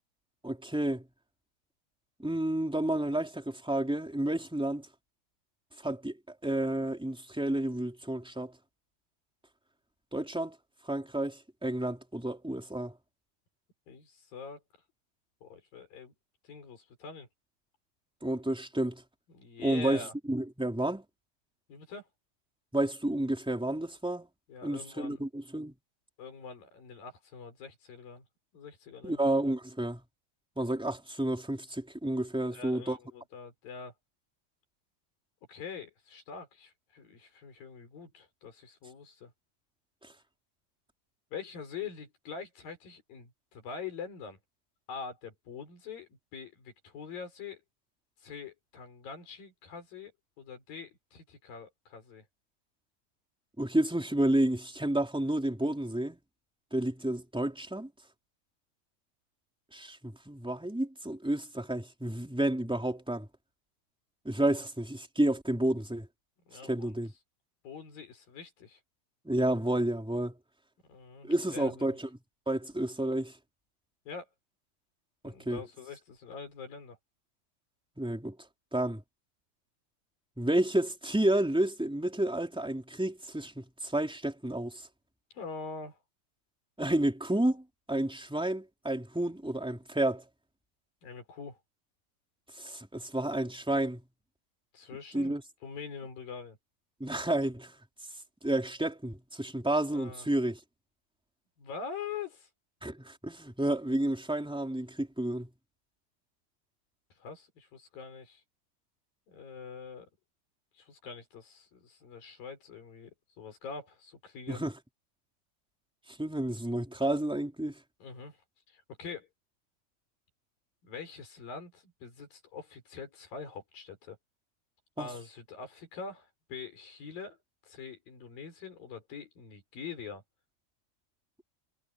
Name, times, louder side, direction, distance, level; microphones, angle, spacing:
voice 1, 0.4-1.0 2.2-4.9 5.8-6.2 6.4-8.5 10.1-10.6 10.9-12.9 18.2-19.0 19.6-21.0 22.7-24.3 24.6-25.7 29.0-30.0 30.6-33.0 40.0-40.1 53.6-56.2 56.7-57.9 59.7-63.3 64.3-66.1 66.6-67.1 69.3-70.4 71.2-72.1 72.5-73.3 75.2-75.6 78.0-78.4 78.7-79.0 80.4-84.9 86.8-90.2 92.6-94.0 95.1-95.4 97.0-97.7 98.4-100.6 102.8-105.5 114.5-114.7 116.2-117.8 125.0-125.1, right 1 dB, ahead, 3.3 m, -30 dB
voice 2, 13.9-14.6 15.4-16.1 16.4-17.3 19.3-20.1 21.7-22.1 24.5-25.2 26.2-28.3 28.5-29.3 32.4-33.9 35.5-39.3 41.3-44.4 44.9-47.6 48.2-50.1 50.4-52.3 66.5-66.9 67.6-68.8 70.8-71.9 74.1-74.3 75.2-77.0 85.3-86.0 91.0-91.6 94.7-95.3 95.6-96.6 99.9-100.3 101.6-102.5 107.2-108.4 109.3-110.1 110.8-114.6 118.0-118.4 118.7-119.3 120.8-124.2 125.0-127.4 127.7-130.2, left 5 dB, 90° left, 6.9 m, -44 dB
omnidirectional pair, 3.9 m